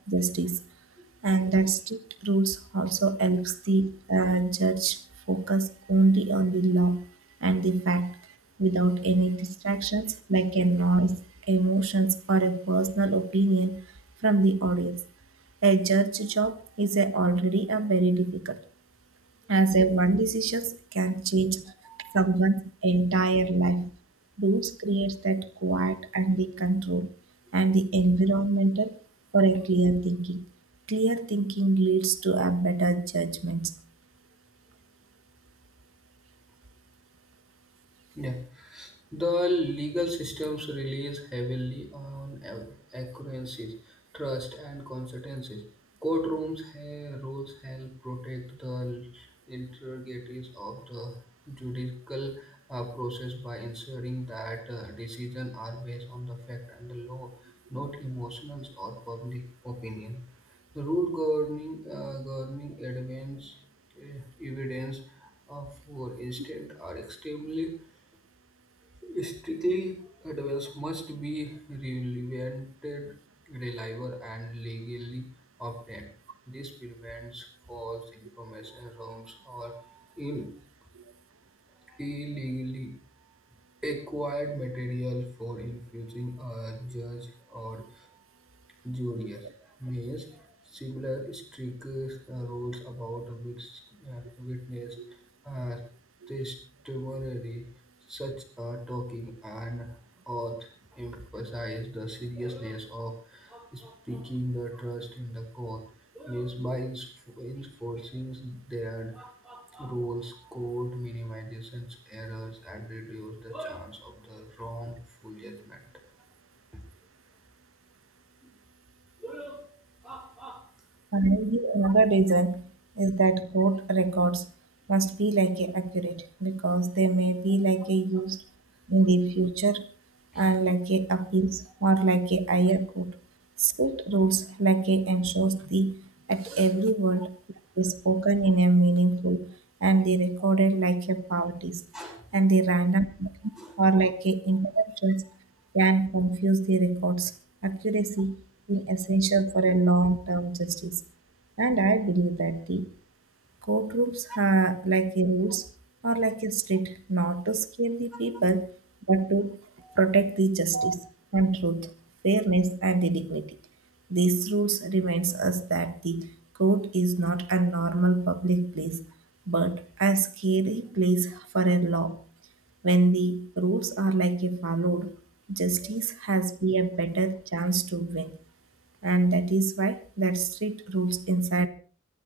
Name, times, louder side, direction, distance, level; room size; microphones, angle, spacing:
voice 1, 0.1-0.6 1.2-5.0 5.3-7.1 7.4-8.2 8.6-13.9 14.2-15.0 15.6-18.6 19.5-21.6 22.1-23.9 24.4-27.1 27.5-29.0 29.3-30.5 30.9-33.7 80.9-81.0 95.0-95.1 121.1-122.7 123.0-124.5 124.9-128.4 128.9-129.8 130.3-133.1 133.6-137.4 137.8-139.5 139.8-141.8 142.3-143.3 143.8-145.2 145.7-147.3 147.6-148.4 148.7-151.0 151.6-152.9 153.7-155.7 156.0-158.7 159.1-159.6 160.0-161.0 161.3-161.9 162.2-163.6 164.1-166.3 166.6-169.1 169.5-172.2 172.8-175.1 175.5-178.4 179.0-181.7, right 3 dB, 90° right, 1.4 m, -24 dB
voice 2, 21.8-22.2 38.1-45.6 46.0-51.2 51.5-60.2 60.7-63.6 63.9-67.7 69.0-73.1 73.5-75.3 75.6-76.1 76.5-80.5 81.9-82.9 83.8-88.2 88.8-95.0 95.4-95.8 96.3-96.6 96.8-97.6 98.1-99.9 100.3-105.8 106.1-107.1 107.4-115.9 118.4-118.5 119.2-119.7 120.0-120.6 127.8-127.9 130.3-130.4 136.5-136.6 141.9-142.4 143.5-143.7 159.8-160.0 175.8-175.9, equal, 5° right, 5.6 m, -36 dB
25.5 x 14.0 x 3.2 m
head